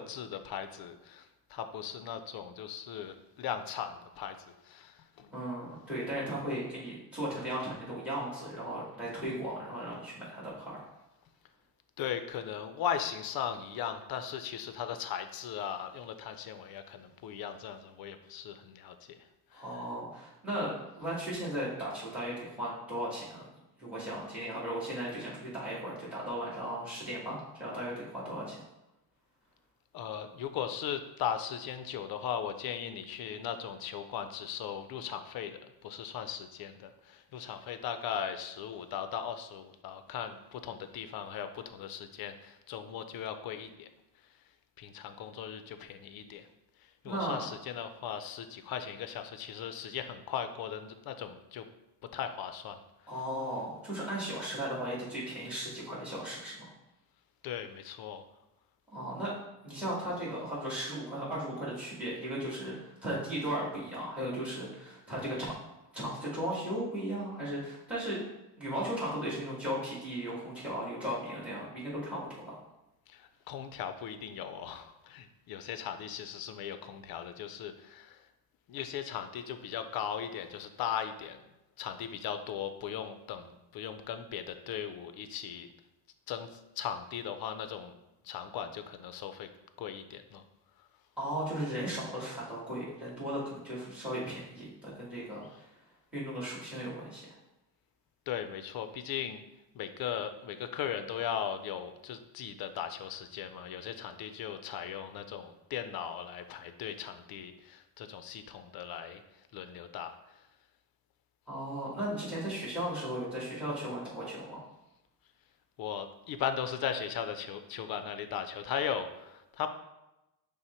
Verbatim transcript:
制的牌子，它不是那种就是量产的牌子。嗯，对，但是他会给你做成量产这种样子，然后来推广，然后让你去买它的牌。对，可能外形上一样，但是其实它的材质啊，用的碳纤维啊，可能不一样，这样子我也不是很了解。哦，那湾区现在打球大约得花多少钱啊？如果想今天，好比我现在就想出去打一会儿，就打到晚上十点吧，这样大约得花多少钱？呃，如果是打时间久的话，我建议你去那种球馆只收入场费的，不是算时间的。入场费大概十五刀到二十五刀，看不同的地方还有不同的时间，周末就要贵一点，平常工作日就便宜一点。如果算时间的话，十几块钱一个小时，其实时间很快过的那种就不太划算。哦，就是按小时来的话，也得最便宜十几块一小时，是吗？对，没错。哦，那你像它这个，好比说十五块和二十五块的区别，一个就是它的地段不一样，还有就是它这个场场子的装修不一样，还是但是羽毛球场都得是那种胶皮地，有空调、有照明那样，应该都差不多吧？空调不一定有哦，有些场地其实是没有空调的，就是有些场地就比较高一点，就是大一点，场地比较多，不用等，不用跟别的队伍一起争场地的话，那种场馆就可能收费贵一点咯。哦，就是人少的反倒贵，人多的可能就是稍微便宜，它跟这个运动的属性有关系。对，没错，毕竟每个每个客人都要有就自己的打球时间嘛，有些场地就采用那种电脑来排队场地这种系统的来轮流打。哦，那你之前在学校的时候，有在学校球馆打过球吗？我一般都是在学校的球球馆那里打球，它有它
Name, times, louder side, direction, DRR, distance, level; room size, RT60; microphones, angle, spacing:
voice 1, 0.0-5.3 12.0-19.2 19.5-19.9 29.9-43.9 44.8-46.5 47.0-51.7 52.1-52.8 57.4-58.2 73.1-78.2 78.7-81.4 81.8-85.7 86.3-87.9 88.2-89.5 89.8-90.4 98.3-99.4 99.7-109.2 109.5-110.4 115.8-119.7, left 8 dB, 55° left, 9 dB, 0.5 m, -38 dB
voice 2, 5.3-10.8 19.5-23.5 23.8-28.6 47.0-47.4 53.1-56.7 58.9-59.3 59.6-65.5 65.9-68.2 68.6-72.6 91.2-95.7 96.1-97.3 111.5-114.6, right 1 dB, 5° right, -7 dB, 1.6 m, -36 dB
5.8 x 2.1 x 4.3 m, 0.93 s
cardioid pair, 130°, 44 cm